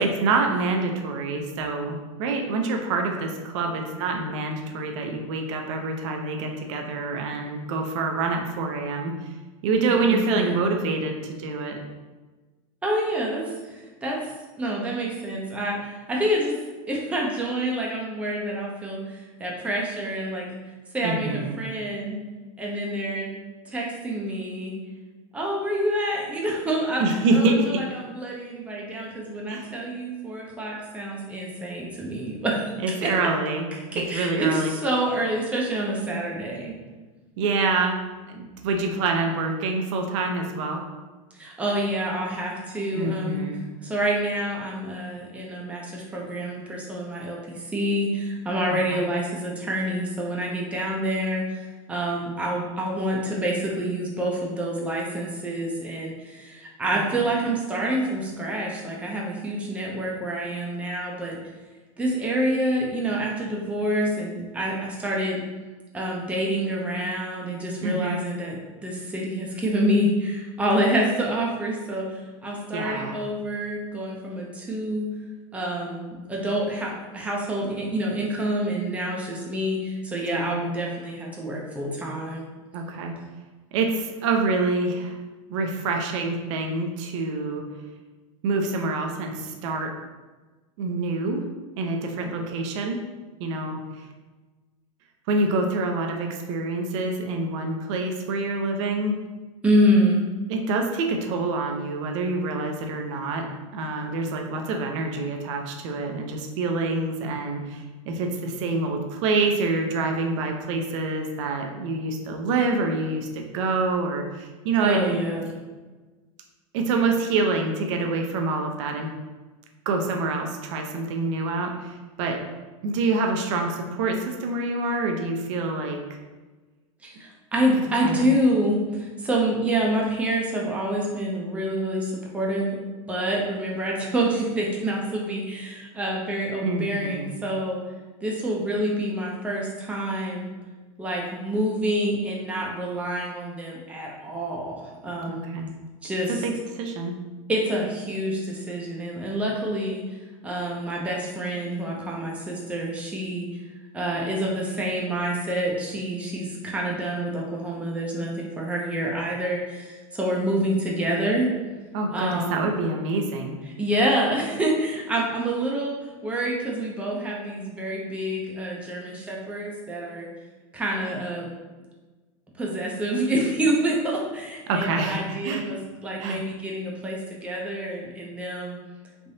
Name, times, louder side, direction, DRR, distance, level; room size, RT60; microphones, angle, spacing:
voice 1, 0.0-9.3 9.6-11.8 21.0-21.6 27.0-27.8 29.5-29.7 32.8-33.7 33.9-34.7 37.4-38.0 38.3-40.8 42.9-43.6 48.7-49.0 56.9-57.0 67.8-68.2 72.7-73.2 80.3-80.7 82.7-83.1 83.7-85.2 85.5-87.6 88.4-89.9 90.8-91.4 91.8-93.0 93.4-94.1 95.3-99.2 100.5-103.5 103.7-115.2 116.7-119.1 119.9-122.4 122.8-126.2 128.0-128.4 136.6-137.3 145.3-145.7 146.3-147.1 161.9-163.5 174.7-175.7 176.2-176.4, right 3 dB, 65° right, 3 dB, 0.5 m, -26 dB
voice 2, 9.9-10.6 12.8-14.2 14.6-16.6 16.9-20.5 20.9-22.2 22.6-23.3 23.7-24.7 25.3-27.0 27.3-33.0 33.9-36.7 41.3-43.4 43.8-51.6 51.9-61.4 62.0-65.4 65.9-75.1 75.5-82.4 99.6-100.2 114.8-115.4 127.0-132.8 133.1-137.8 138.2-140.5 141.0-145.5 146.0-146.4 147.5-150.0 150.4-153.6 153.9-161.5 162.1-162.7 163.8-166.0 166.2-170.3 170.7-171.5 172.6-178.8, right 1 dB, 5° right, -3 dB, 0.6 m, -27 dB
3.3 x 2.5 x 2.7 m, 1.3 s
hypercardioid pair, 115°, 17 cm